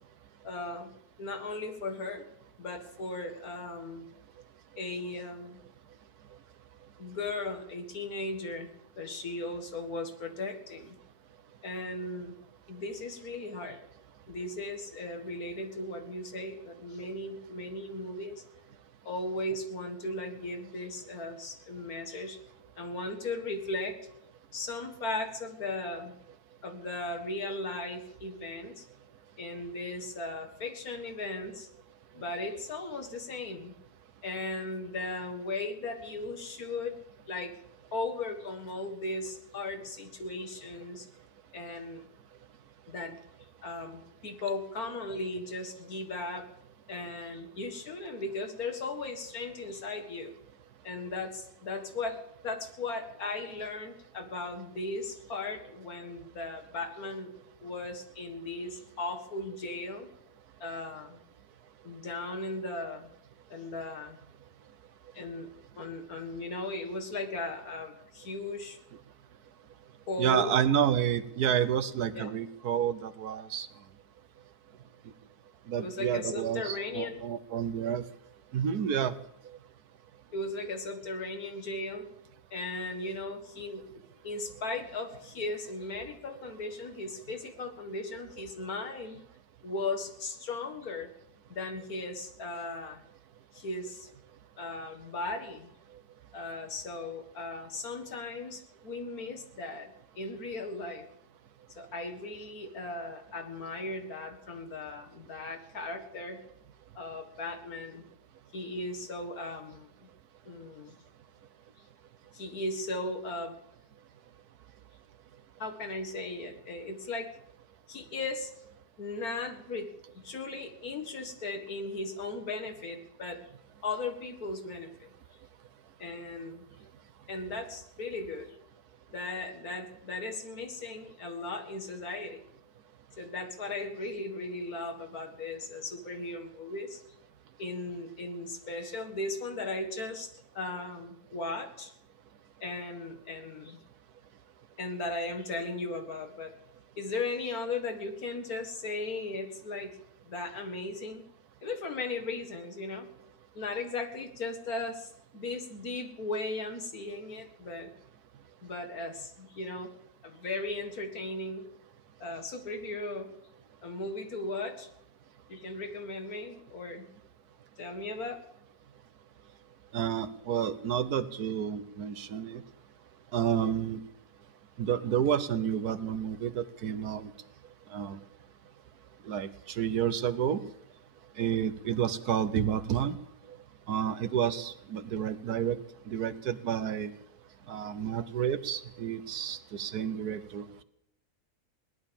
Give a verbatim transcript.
uh, not only for her, but for um, a um, girl, a teenager that she also was protecting. And this is really hard. This is uh, related to what you say, that many, many movies always want to like give this uh, s- message and want to reflect some facts of the of the real life events in these uh, fiction events, but it's almost the same. And the way that you should like overcome all these hard situations and that um, people commonly just give up, and you shouldn't, because there's always strength inside you. And that's that's what that's what I learned about this part when the Batman was in this awful jail, uh, down in the in the and on on you know, it was like a, a huge Yeah, I hole. know it. Yeah, it was like a Yeah, big hole that was um, it that was like yeah a that was on, subterranean on, on the earth. Hmm, yeah. it was like a subterranean jail. And you know, he, in spite of his medical condition, his physical condition, his mind was stronger than his uh his uh body. Uh so uh sometimes we miss that in real life. So I really uh admire that from the that character of Batman. He is so um mm, he is so uh how can I say it? Uh, it's like he is not re- truly interested in his own benefit, but other people's benefit. and and that's really good. That that that is missing a lot in society. So that's what I really, really love about this uh, superhero movies. In in special, this one that I just um, watched, and and and that I am telling you about. But is there any other that you can just say it's like that amazing? Even for many reasons, you know, not exactly just as this deep way I'm seeing it, but but as you know, a very entertaining uh, superhero a movie to watch. You can recommend me or tell me about. Uh, well, now that you mention it, um, th- there was a new Batman movie that came out um, like three years ago. It, it was called The Batman. Uh, it was but direct, direct directed by uh, Matt Reeves. It's the same director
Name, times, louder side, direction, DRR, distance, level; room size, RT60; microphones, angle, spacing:
voice 1, 0.4-0.9 1.2-2.2 2.6-4.1 4.8-5.6 7.0-8.7 9.0-11.0 11.6-12.4 12.7-13.8 14.3-18.4 19.0-22.4 22.8-24.0 24.5-26.1 26.6-28.9 29.4-31.7 32.1-33.7 34.2-37.0 37.3-37.5 37.9-41.1 41.5-42.1 42.9-43.2 43.6-46.5 46.9-50.3 50.8-52.2 52.4-57.3 57.6-60.1 60.6-61.2 61.8-63.1 63.5-64.2 65.1-65.5 65.8-68.8 70.1-70.6 72.1-72.3 75.8-77.2 80.3-82.1 82.5-89.2 89.6-91.1 91.5-93.0 93.5-94.1 94.6-95.7 96.3-101.1 101.8-106.4 107.0-108.0 108.5-110.1 110.5-111.0 112.3-113.6 115.6-117.3 117.9-118.5 119.0-123.5 123.8-125.1 126.0-126.6 127.3-128.6 129.1-132.4 133.2-137.0 137.6-140.3 140.5-141.9 142.6-143.8 144.8-146.5 147.0-149.9 150.3-151.2 151.6-153.1 153.6-157.9 158.6-159.9 160.2-161.7 162.2-163.3 163.8-164.9 165.5-167.1 167.8-168.4, left 2 dB, 70° left, 4 dB, 2.3 m, -37 dB
voice 2, 70.2-73.7 75.7-78.0 78.5-79.1 169.9-172.6 173.3-174.0 174.8-177.3 177.9-178.2 179.3-180.6 181.4-183.2 183.9-185.8 186.1-187.1 187.7-190.8, right 9 dB, 80° right, 14 dB, 1.4 m, -30 dB
18.0 x 11.0 x 7.1 m, 0.77 s
omnidirectional pair, 1.6 m